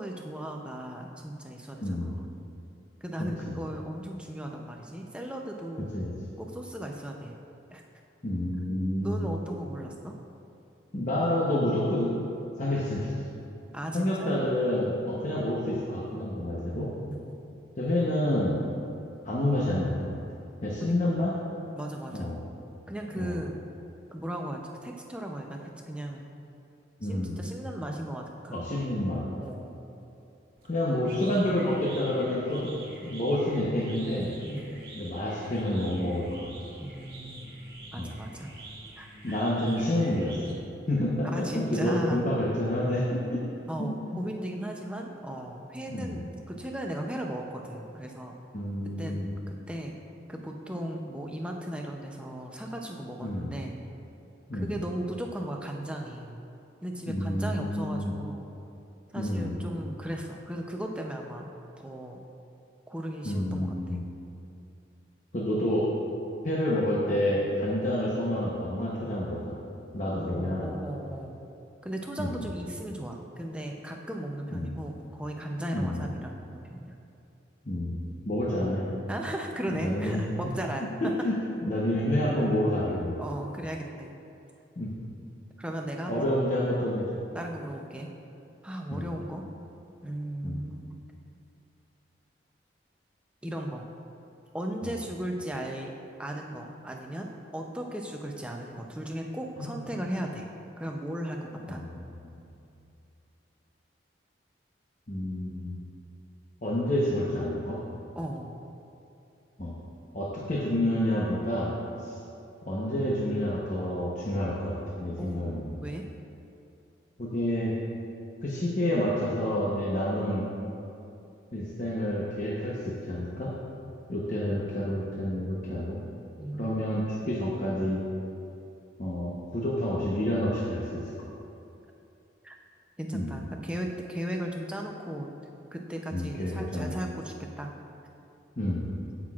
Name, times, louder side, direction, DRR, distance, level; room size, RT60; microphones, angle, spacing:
voice 1, 0.0-2.3 3.0-5.9 6.4-7.4 7.7-7.8 9.0-10.1 13.7-14.4 16.6-17.3 20.8-21.1 21.8-22.4 22.9-23.6 24.1-26.2 27.0-28.9 29.4-29.8 34.4-34.8 36.8-37.5 37.9-38.5 39.0-39.4 41.2-42.2 43.7-48.4 49.0-49.2 49.7-49.9 50.3-53.7 54.5-56.4 56.8-58.5 59.1-61.5 61.8-62.2 62.9-64.0 70.1-71.4 71.8-77.0 79.1-80.9 83.2-84.1 85.6-86.3 87.3-88.1 88.6-89.4 90.0-91.0 93.4-93.9 94.5-95.9 96.2-100.5 100.8-101.8 108.2-108.6 115.2-116.0 126.4-126.9 132.4-132.6 133.0-135.3 135.7-137.7, right 1 dB, 5° right, 1 dB, 0.5 m, -36 dB
voice 2, 1.8-2.1 3.2-3.6 5.9-6.1 8.2-9.3 10.9-12.2 12.6-13.1 13.9-16.9 17.8-18.5 19.2-20.2 20.6-21.3 22.1-22.4 23.2-23.3 27.0-27.4 28.5-29.2 30.7-32.7 33.1-34.3 34.9-36.5 38.0-38.1 39.2-40.5 40.9-43.4 43.8-44.2 45.9-46.2 48.5-49.3 53.2-53.5 54.5-54.7 57.1-58.1 59.1-59.6 63.2-64.1 65.3-65.9 66.4-69.5 69.9-70.7 72.2-72.5 74.5-74.7 75.7-76.0 77.7-78.9 79.7-80.2 81.0-81.3 81.6-83.2 84.8-84.9 86.1-87.1 88.9-89.1 90.4-90.6 94.8-94.9 99.6-99.8 101.7-102.4 105.1-105.8 106.6-107.8 109.6-109.7 110.1-111.7 112.0-112.1 112.7-115.7 117.2-117.7 118.4-120.5 121.5-123.5 124.1-126.0 126.5-128.0 129.0-131.0 133.1-133.4 136.1-136.9 138.6-138.8, left 1 dB, 40° left, -6 dB, 0.9 m, -29 dB
sound 1, 30.6-40.9, right 2 dB, 55° right, 1.4 m, -46 dB
15.0 x 6.0 x 2.4 m, 2.7 s
head